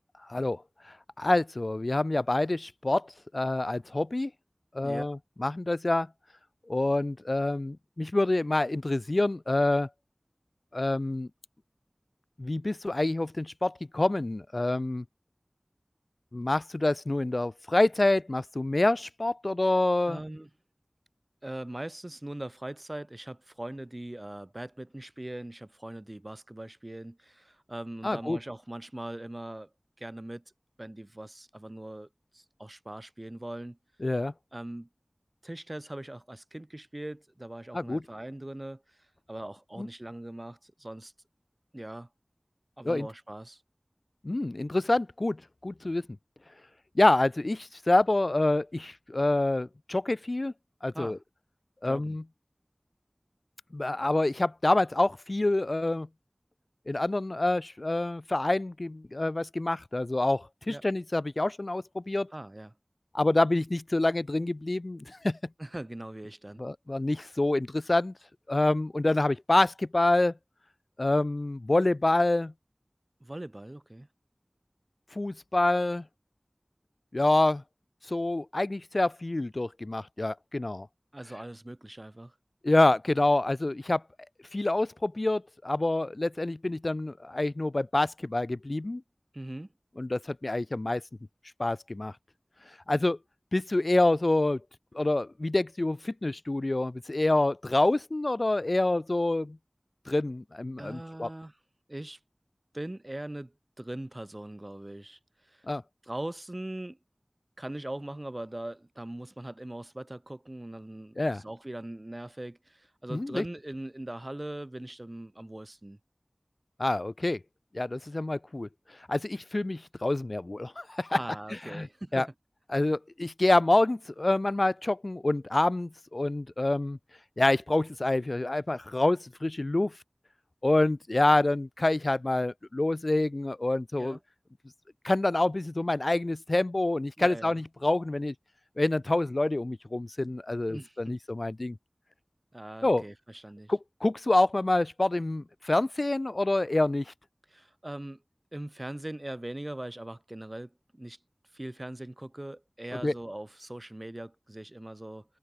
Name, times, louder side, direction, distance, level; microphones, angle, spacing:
voice 1, 0.3-0.6 1.2-4.3 4.7-6.1 6.7-9.9 10.7-11.3 12.4-15.0 16.3-20.2 28.0-28.4 34.0-34.3 37.7-38.0 39.8-39.9 42.8-43.1 44.2-46.0 46.9-50.5 50.8-51.2 51.8-52.2 53.7-56.1 56.9-62.3 63.1-65.4 66.6-68.1 68.5-70.3 71.0-72.5 75.1-76.0 77.1-77.6 78.1-80.9 82.6-84.0 84.5-89.0 90.0-91.0 91.6-92.1 92.9-93.2 93.5-94.6 94.9-99.6 100.1-101.3 105.7-105.8 111.2-111.4 113.1-113.4 116.8-117.4 117.7-118.7 119.1-121.2 121.7-121.9 122.1-122.3 122.7-127.0 127.4-129.9 130.6-134.2 135.0-138.3 138.8-141.8 142.8-143.0 143.7-147.1 153.0-153.1, left 2 dB, 65° left, 2.8 m, -27 dB
voice 2, 20.1-20.5 21.4-29.7 30.0-30.4 30.8-33.8 34.5-34.9 35.4-41.1 41.7-42.1 42.8-43.6 50.9-51.2 51.8-52.2 60.7-60.8 62.3-62.7 65.6-66.6 73.2-74.1 81.1-82.3 89.3-89.7 100.8-101.6 101.9-102.2 102.7-105.7 106.0-107.0 107.6-116.0 121.1-122.3 134.0-134.2 137.2-137.6 140.7-141.1 142.5-143.7 147.5-148.2 148.5-151.2 151.5-155.3, right 1 dB, 40° right, 7.2 m, -41 dB
wide cardioid pair, 40°, 0 cm